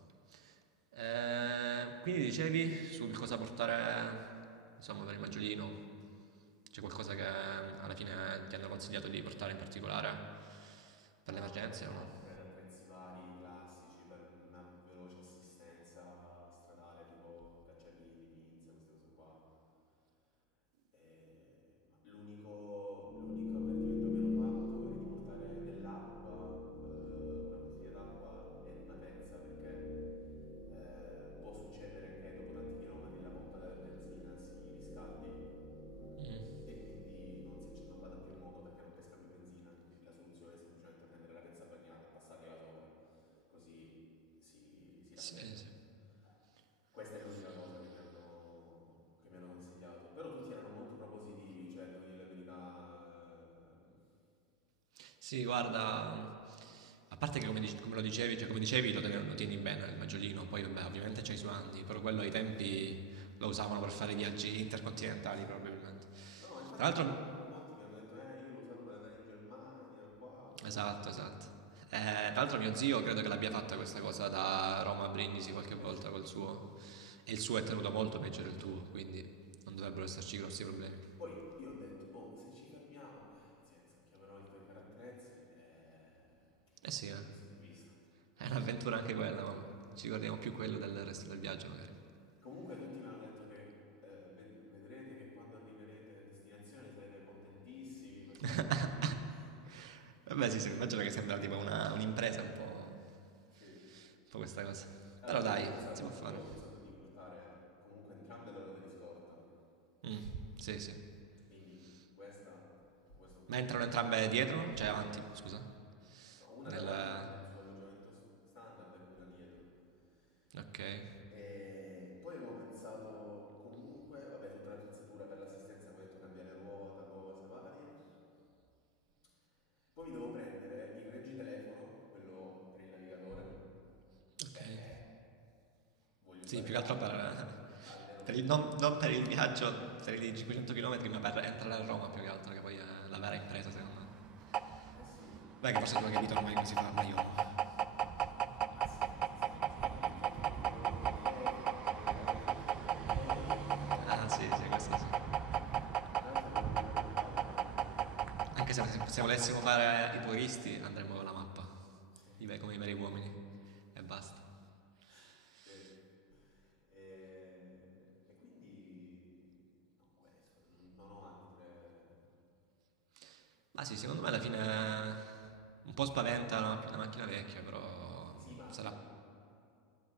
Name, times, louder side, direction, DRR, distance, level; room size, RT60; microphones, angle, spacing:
voice 1, 0.9-4.3 4.8-5.8 6.7-12.0 36.2-36.5 45.2-45.7 55.0-66.4 66.8-67.2 70.6-79.3 79.7-81.0 86.8-87.4 88.4-91.9 98.4-99.2 99.6-103.1 103.9-104.0 104.3-105.0 105.3-105.7 106.0-106.4 110.0-111.0 113.5-115.7 116.1-117.2 120.5-121.1 134.4-134.8 136.5-137.4 137.7-137.9 138.3-144.2 144.5-144.9 145.6-147.8 154.1-155.1 158.5-161.8 162.4-163.4 163.7-164.3 165.1-165.9 173.2-173.4 173.7-175.5 175.8-178.9, right 8 dB, 80° right, 8 dB, 0.6 m, -38 dB
voice 2, 11.3-19.6 20.9-30.0 30.7-35.6 36.7-45.6 46.0-46.5 46.9-54.2 65.2-65.7 66.4-71.0 71.4-71.6 74.3-74.4 75.8-76.2 81.2-88.0 88.4-88.6 92.4-99.8 103.5-104.0 105.2-109.6 110.0-110.3 111.5-113.5 116.4-120.5 121.3-128.2 129.2-133.8 134.5-135.1 136.0-137.2 137.8-138.7 144.5-144.6 144.9-145.9 148.2-148.4 148.7-158.1 162.1-162.6 165.1-165.4 165.6-169.7 170.0-172.4 178.2-179.0, left 2 dB, 70° left, -9 dB, 2.4 m, -52 dB
sound 1, 23.0-38.8, left 3 dB, 35° left, 1.6 m, -44 dB
sound 2, 143.8-159.8, right 9 dB, 35° right, 0.3 m, -36 dB
14.0 x 7.9 x 2.6 m, 2.4 s
hypercardioid pair, 110°, 3 cm